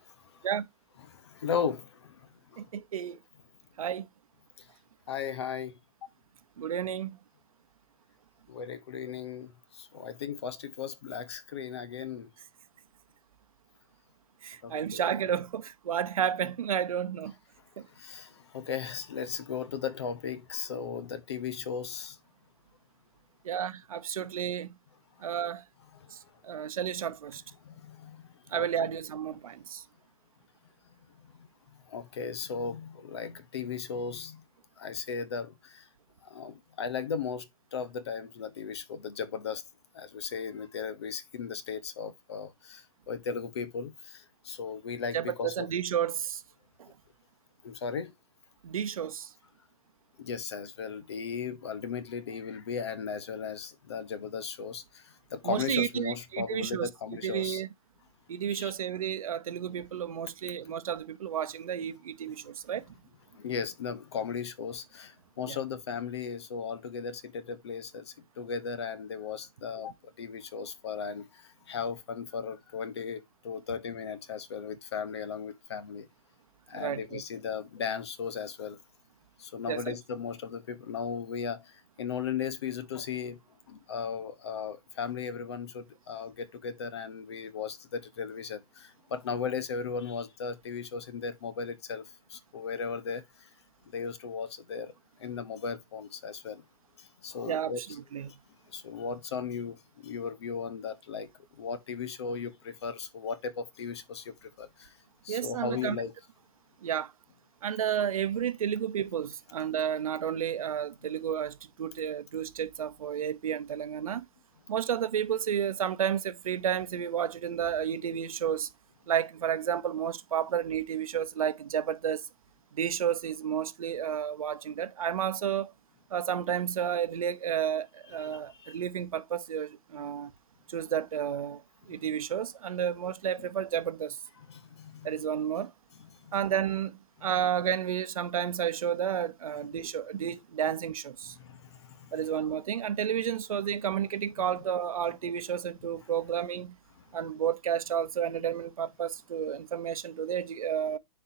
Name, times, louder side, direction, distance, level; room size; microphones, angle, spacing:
voice 1, 1.0-2.6 4.6-4.7 5.1-5.8 8.5-12.3 14.6-15.2 18.0-22.2 25.9-26.2 26.5-26.6 27.6-28.2 28.5-28.9 31.2-31.5 31.9-34.4 34.8-35.9 36.2-39.6 39.9-45.7 47.6-48.1 50.2-57.6 58.5-58.7 63.3-69.9 70.2-76.1 76.7-78.8 79.4-83.4 83.7-92.0 92.3-93.5 93.9-94.9 95.2-96.6 97.0-98.0 98.7-101.3 101.6-104.9 105.2-106.1 128.1-128.8 131.9-132.0 134.5-135.1 136.2-136.3 141.3-142.2 147.0-147.1, left 6 dB, 45° left, 1.0 m, -37 dB
voice 2, 2.6-3.2 3.8-4.1 6.6-7.2 14.4-17.3 17.8-17.9 23.4-24.7 25.2-25.6 26.4-27.4 28.5-29.8 45.1-46.4 48.6-49.3 55.4-56.9 57.2-57.7 58.3-62.8 65.5-65.6 76.7-77.2 79.7-79.9 97.4-97.9 98.1-98.3 105.3-106.0 106.8-107.1 107.6-114.3 114.7-118.7 119.1-122.2 122.7-125.7 126.1-130.3 130.7-131.6 131.9-134.2 135.0-135.7 136.3-141.3 142.1-146.7 147.1-151.0, right 9 dB, 65° right, 0.8 m, -31 dB
9.6 x 4.4 x 2.8 m
hypercardioid pair, 180°, 19 cm